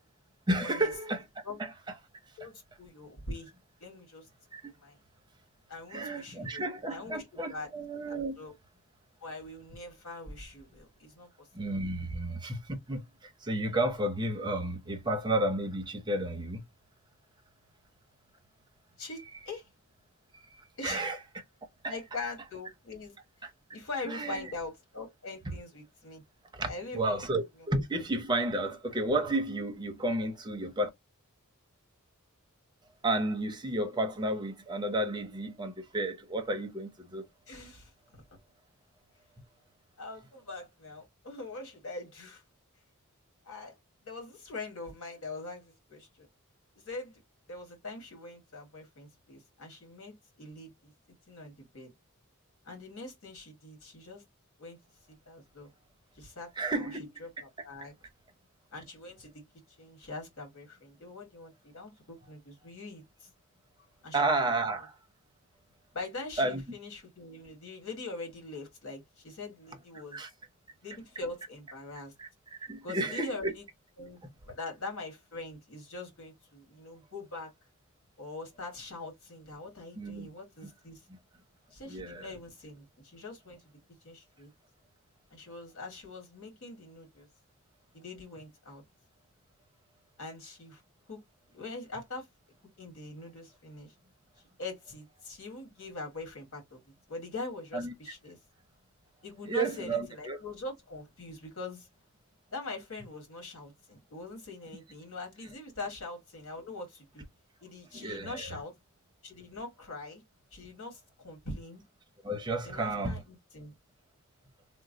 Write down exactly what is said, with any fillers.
Please don't don't go your way. Let me just go mine. I won't wish you well. I won't wish you bad at all. But I will never wish you well. It's not possible. Mm. So you can't forgive um a partner that maybe cheated on you. Cheat eh? I can't though. Please. Before I even find out, stop end things with me. I don't even Wow. want So to know. if you find out, okay, what if you you come into your partner and you see your partner with another lady on the bed? What are you going to do? I'll go back now. What should I do? I There was this friend of mine that was asked this question. She said there was a time she went to her boyfriend's place and she met a lady sitting on the bed. And the next thing she did, she just went to sit as well. She sat down, she dropped her bag, and she went to the kitchen. She asked her boyfriend, "Yo, what do you want to eat? I want to cook noodles. Will you eat?" And she went to cook. Ah, By then she and finished cooking the noodles. The lady already left. Like she said, the lady was lady felt embarrassed because the lady already think that that my friend is just going to, you know, go back or start shouting that what are you doing? mm, What is this? She said she did not yeah. even say anything. She just went to the kitchen straight and she was as she was making the noodles, the lady went out and she cooked when after f- cooking the noodles finished, she ate it. She even gave her boyfriend part of it. But the guy was just And speechless. He could not yes, say now anything. Like he because was just confused because that my friend was not shouting. He wasn't saying anything. You know, at least if he start shouting, I would know what to do. He did, she did not yeah, shout. She did not cry. She did not s- complain. I was She just was calm. now eating.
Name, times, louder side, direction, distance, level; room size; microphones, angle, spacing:
voice 1, 0.5-1.7 4.5-4.7 5.9-8.5 11.5-16.6 20.8-21.2 21.8-21.9 23.4-23.5 24.1-24.5 26.5-30.9 33.0-37.2 56.6-57.1 64.1-65.0 66.4-66.6 70.1-70.3 72.2-73.5 79.9-80.3 81.9-82.3 97.7-97.9 99.4-100.4 107.9-108.6 112.2-113.2, right 2 dB, 20° right, 0.7 m, -32 dB
voice 2, 2.4-3.5 3.8-4.3 4.6-5.0 5.7-7.7 8.1-8.5 9.2-11.5 19.0-19.6 20.8-21.1 21.9-23.1 23.7-26.2 26.7-27.3 37.5-37.9 40.0-42.4 43.4-43.8 44.0-46.3 46.8-47.2 47.5-50.9 51.3-51.9 52.6-54.2 54.6-54.8 55.1-55.7 56.1-56.5 57.2-58.0 58.7-59.4 59.8-63.3 64.0-64.2 65.9-70.2 70.8-72.1 72.8-73.6 74.0-77.5 78.2-81.0 81.7-83.6 84.0-84.5 85.3-87.3 87.9-88.8 90.2-90.8 91.1-91.2 91.5-92.3 92.8-93.9 94.6-96.8 97.1-98.4 99.2-101.9 102.5-107.3 107.6-108.8 109.2-110.2 110.5-111.8 112.6-113.7, left 3 dB, 65° left, 1.8 m, -43 dB
3.0 x 2.0 x 3.8 m
head